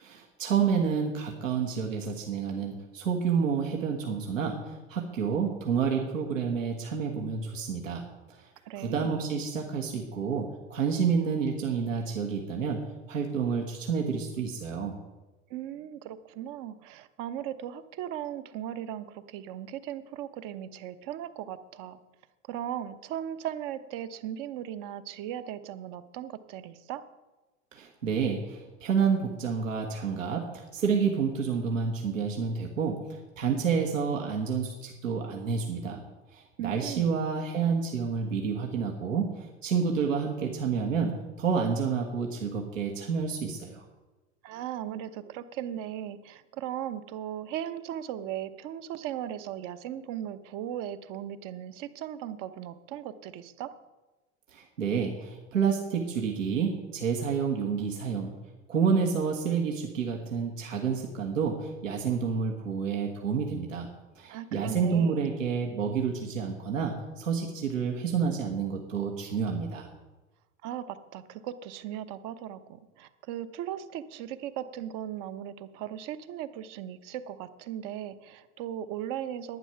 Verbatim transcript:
처음에는 가까운 지역에서 진행하는 소규모 해변 청소나 학교, 동아리 프로그램에 참여해보면 좋습니다. 부담 그래. 없이 시작할 수 있고 관심 있는 일정이나 지역이 있다면 활동을 추천해 드릴 수도 있어요. 음, 그렇구나. 아무래도 학교랑 동아리랑 그렇게 연계된 프로그램이 제일 편할 것 같아. 그럼 처음 참여할 때 준비물이나 주의해야 될 점은 어떤 것들이 있어? 네, 편한 복장과 장갑, 쓰레기 봉투 정도만 준비하시면 되고, 단체에서 안전수칙도 안내해 줍니다. 음. 날씨와 해안 지형을 미리 확인하고, 친구들과 함께 참여하면 더 안전하고 즐겁게 참여할 수 있어요. 아, 아무래도 그렇겠네. 그럼 또 해양 청소 외에 평소 생활에서 야생동물 보호에 도움이 되는 실천 방법은 어떤 것들이 있어? 네, 플라스틱 줄이기, 재사용 용기 사용, 공원에서 쓰레기 줍기 같은 작은 습관도 야생동물 보호에 도움이 됩니다. 아, 그렇네. 야생동물에게 먹이를 주지 않거나 서식지를 훼손하지 않는 것도 중요합니다. 아, 맞다. 그것도 중요하다고 하더라고. 그 플라스틱 줄이기 같은 건 아무래도 바로 실천해 볼 수는 있을 것 같은데, 또 온라인에서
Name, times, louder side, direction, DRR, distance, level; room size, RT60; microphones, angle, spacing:
voice 1, 0.0-8.5 8.8-15.0 27.7-36.0 36.3-43.8 54.5-58.3 58.7-63.9 64.2-69.9, right 6 dB, 85° right, 1 dB, 1.4 m, -29 dB
voice 2, 8.7-9.3 15.5-22.0 22.5-27.0 36.6-37.2 44.4-53.7 64.3-65.3 70.6-79.6, right 11 dB, 55° right, 10 dB, 1.0 m, -37 dB
11.0 x 9.3 x 5.8 m, 1.2 s
hypercardioid pair, 80°, 38 cm